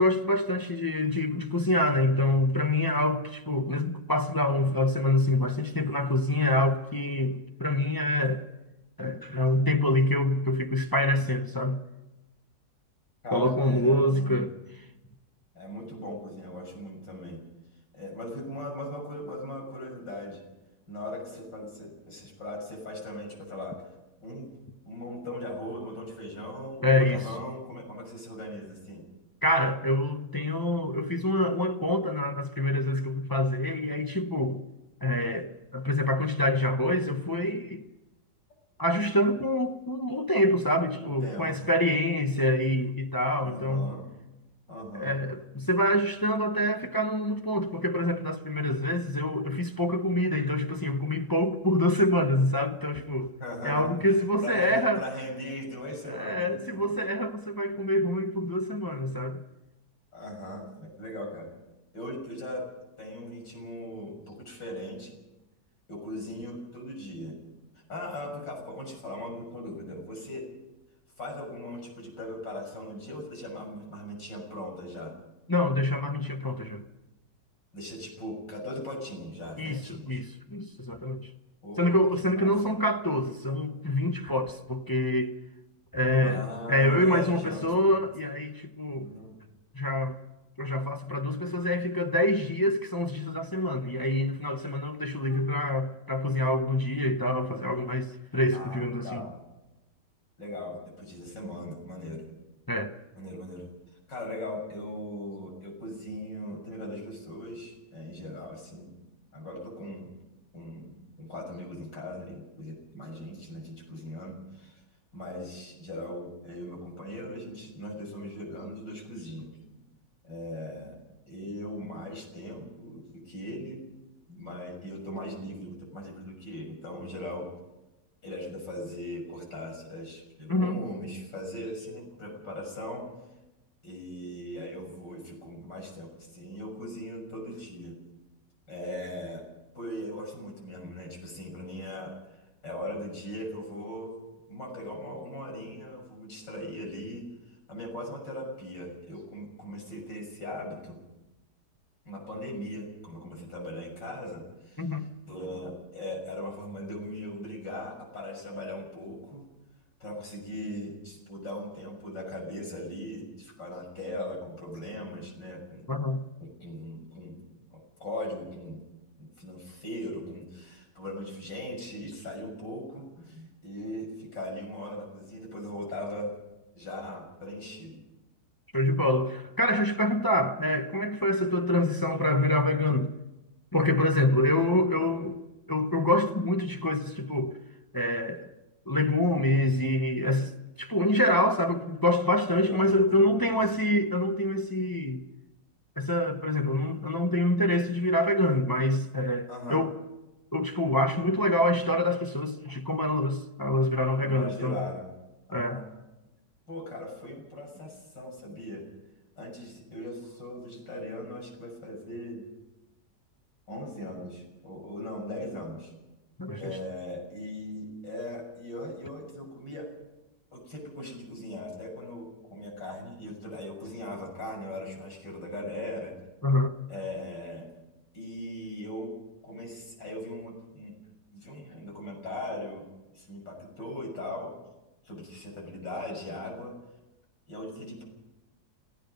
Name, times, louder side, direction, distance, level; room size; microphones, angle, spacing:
voice 1, 0.0-8.5 9.0-11.8 13.3-14.5 26.8-27.3 29.4-34.7 35.0-37.8 38.8-43.9 44.9-53.3 53.6-55.0 56.0-59.4 75.5-76.9 79.6-81.3 81.8-85.3 85.9-89.1 89.7-90.2 90.6-99.3 102.7-102.9 130.5-130.8 154.8-155.1 165.9-166.3 178.7-183.1 183.7-185.4 185.7-187.6 187.9-188.5 188.9-190.5 190.8-195.2 196.0-200.0 200.5-204.9 205.5-205.8 216.4-216.8 226.4-226.8, left 1 dB, 20° left, 0.7 m, -26 dB
voice 2, 13.2-14.5 15.5-17.4 17.9-20.4 20.9-23.9 24.2-24.5 24.9-29.0 35.4-35.5 40.9-41.7 43.4-44.1 44.7-45.2 53.4-54.2 54.4-56.9 58.7-58.8 60.1-61.6 61.9-62.7 63.0-65.2 65.9-67.4 67.9-70.5 71.2-75.1 77.7-80.2 81.6-82.7 86.2-88.0 89.0-89.4 95.3-95.5 98.5-99.4 100.4-102.3 103.2-103.7 104.1-108.9 109.3-110.1 110.5-114.8 115.1-119.6 120.2-121.0 121.3-123.8 124.3-127.5 128.2-133.1 133.8-138.0 138.7-139.4 139.8-144.2 144.5-147.3 147.7-151.0 152.1-159.4 160.0-165.9 166.4-168.8 169.2-176.3 176.7-178.0 184.6-185.3 192.6-193.6 199.5-199.9 204.2-205.1 205.5-205.9 206.7-208.9 209.4-212.5 213.7-215.9 216.6-219.9 220.5-226.2 226.9-227.7 228.1-229.1 229.4-231.0 231.3-232.8 233.1-234.5 235.1-236.8 237.5-238.0, left 1 dB, 85° left, 7.1 m, -39 dB
29.0 x 16.5 x 5.3 m
omnidirectional pair, 1.9 m